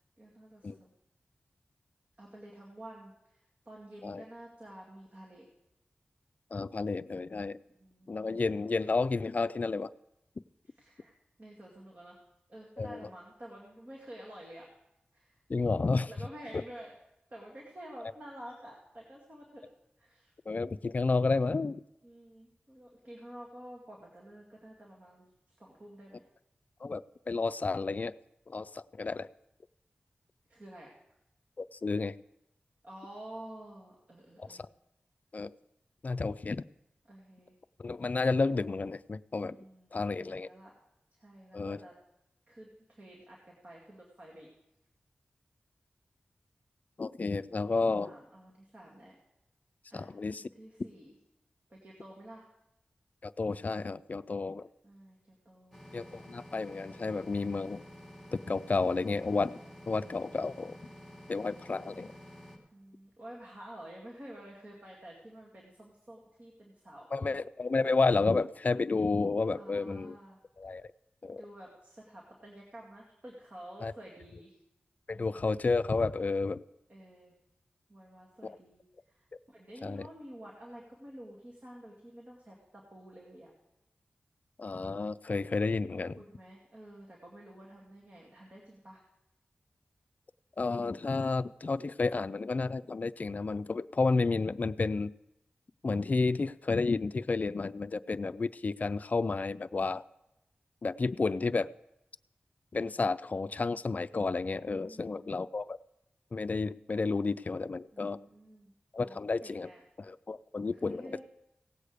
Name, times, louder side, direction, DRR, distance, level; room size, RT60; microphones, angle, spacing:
voice 1, 0.2-0.9 2.2-5.5 7.8-8.2 10.7-11.1 11.4-12.2 12.5-14.7 15.1-15.4 16.1-17.0 17.3-19.7 20.0-20.3 22.0-26.2 30.5-30.9 32.8-34.6 37.1-37.6 39.4-40.7 41.1-41.9 42.5-44.5 47.5-49.1 49.9-51.2 51.7-52.5 54.8-55.8 61.1-61.9 62.3-62.4 62.7-67.4 69.6-70.4 71.3-74.6 75.1-75.5 76.9-77.3 77.9-83.5 86.2-89.0 104.8-105.4 107.9-108.7 109.0-109.8 110.6-111.2, right 1 dB, 45° right, -3 dB, 2.2 m, -50 dB
voice 2, 6.5-7.6 8.1-9.9 12.8-13.1 15.5-16.1 16.5-16.6 20.5-21.8 26.8-28.1 28.5-29.3 31.6-32.2 34.4-34.7 35.3-35.5 36.0-36.6 37.8-39.6 39.9-40.5 41.5-41.8 47.0-48.1 49.9-50.4 53.2-54.7 55.9-57.8 58.3-59.5 59.9-60.8 61.3-62.1 67.1-70.2 70.6-70.8 71.2-71.4 73.8-73.9 75.1-76.6 78.4-78.6 79.8-80.1 84.6-86.2 90.6-95.1 95.8-100.0 100.8-101.7 102.7-105.8 106.3-108.2 108.9-109.7 110.0-111.2, left 3 dB, 50° left, 16 dB, 0.4 m, -31 dB
sound 1, 55.7-62.6, equal, 5° right, 2.7 m, -50 dB
17.5 x 8.1 x 5.0 m, 0.88 s
wide cardioid pair, 65°, 4 cm